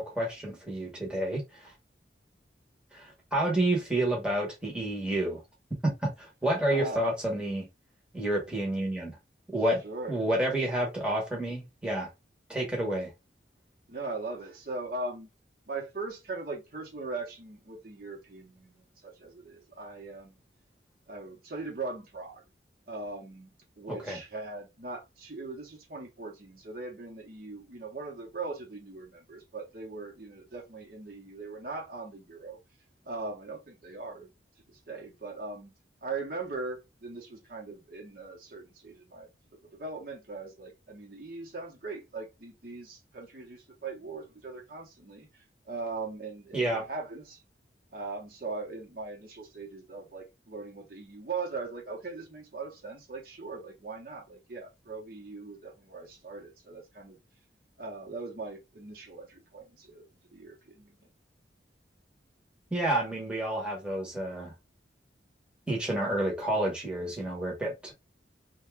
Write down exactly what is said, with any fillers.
question for you today. How do you feel about the E U? What are your uh, thoughts on the European Union? What, sure. Whatever you have to offer me, yeah, take it away. No, I love it. So, um, my first kind of like personal interaction with the European Union, such as it is, I um, I studied abroad in Prague, um, which okay. had not too, this was twenty fourteen, so they had been in the E U, you know, one of the relatively newer members, but they were, you know, definitely in the E U. They were not on the euro. Um, I don't think they are to this day, but um, I remember, and this was kind of in a certain stage of my political development, but I was like, I mean, the E U sounds great. Like the, these countries used to fight wars with each other constantly, um, and, and yeah. it happens. Um, so I, in my initial stages of like learning what the E U was, I was like, okay, this makes a lot of sense. Like, sure, like why not? Like, yeah, pro E U was definitely where I started. So that's kind of uh, that was my initial entry point into, into the European Union. Yeah, I mean, we all have those. Uh, each in our early college years, you know, we're a bit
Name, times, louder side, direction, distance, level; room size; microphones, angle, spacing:
voice 1, 0.0-1.7 2.9-5.4 5.8-7.7 8.1-9.2 9.5-9.8 10.1-12.1 12.5-13.1 24.0-24.2 46.5-46.8 62.7-64.5 65.7-67.9, right 1 dB, 5° right, 0.9 m, -29 dB
voice 2, 6.5-7.1 9.8-10.3 13.9-15.3 15.7-20.4 21.1-22.4 22.9-23.5 23.8-32.6 33.0-34.3 34.7-35.7 36.0-39.3 39.7-47.4 47.9-57.2 57.8-61.1, right 3 dB, 50° right, 0.9 m, -40 dB
2.7 x 2.3 x 3.2 m
head